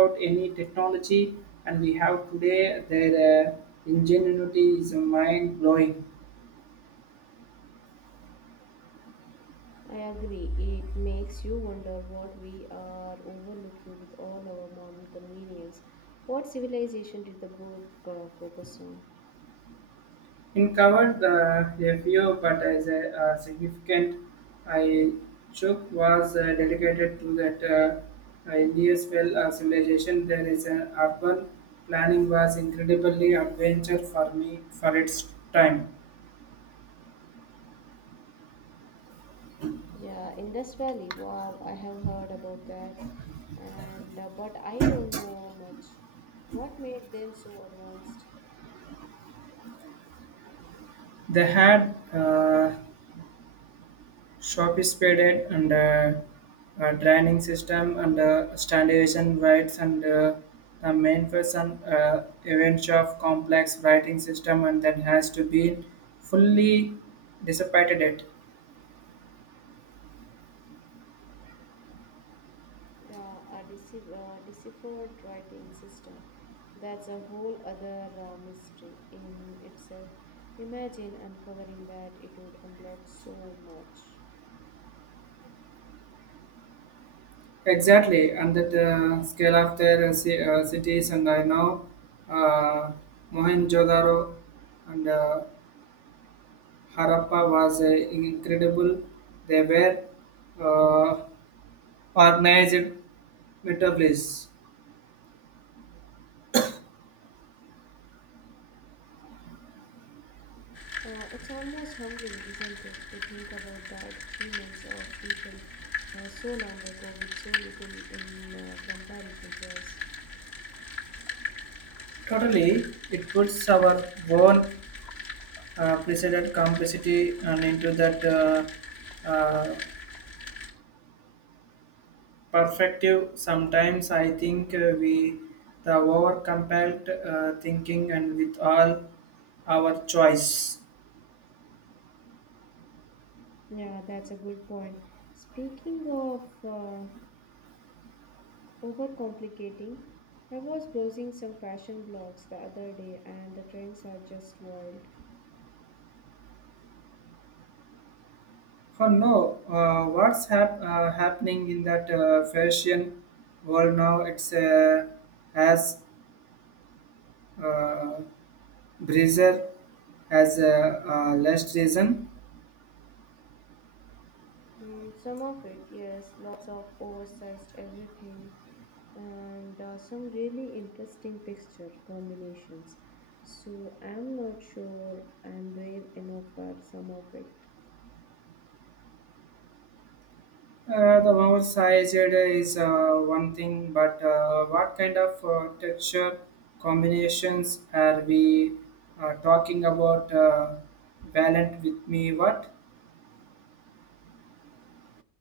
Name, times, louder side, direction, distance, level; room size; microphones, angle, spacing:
voice 1, 0.0-1.3 1.7-3.6 3.9-5.9 20.5-24.1 24.7-25.2 25.6-28.0 28.5-31.4 31.9-35.2 35.5-35.9 39.6-39.8 42.0-42.1 43.0-43.1 44.8-45.2 51.3-52.8 54.4-56.2 56.8-60.4 60.8-65.8 66.3-66.9 67.4-68.2 87.7-91.8 92.3-92.9 93.3-94.3 94.9-95.4 97.0-99.0 99.5-100.0 100.6-101.2 102.2-102.9 103.6-104.4 106.5-106.7 122.3-122.9 123.1-124.7 125.8-128.7 129.2-129.8 132.5-135.3 135.9-139.0 139.7-140.7 159.0-163.1 163.7-165.1 165.5-165.9 167.6-168.2 169.1-169.7 170.3-172.2 190.9-196.4 196.8-198.7 199.2-200.8 201.3-202.6, right 7 dB, 70° right, 1.1 m, -23 dB
voice 2, 9.8-19.0 39.9-46.0 46.5-48.2 73.0-76.2 76.7-80.1 80.6-84.2 111.0-115.6 116.1-120.0 143.7-145.0 145.5-147.1 148.8-150.1 150.5-155.0 164.6-164.7 174.8-178.5 179.1-182.8 183.4-187.4 191.3-191.4, equal, 5° left, 1.6 m, -40 dB
sound 1, 10.1-13.0, right 1 dB, 35° left, 1.7 m, -34 dB
sound 2, 110.7-130.7, left 3 dB, 55° left, 2.4 m, -40 dB
15.5 x 9.4 x 4.6 m
omnidirectional pair, 1.3 m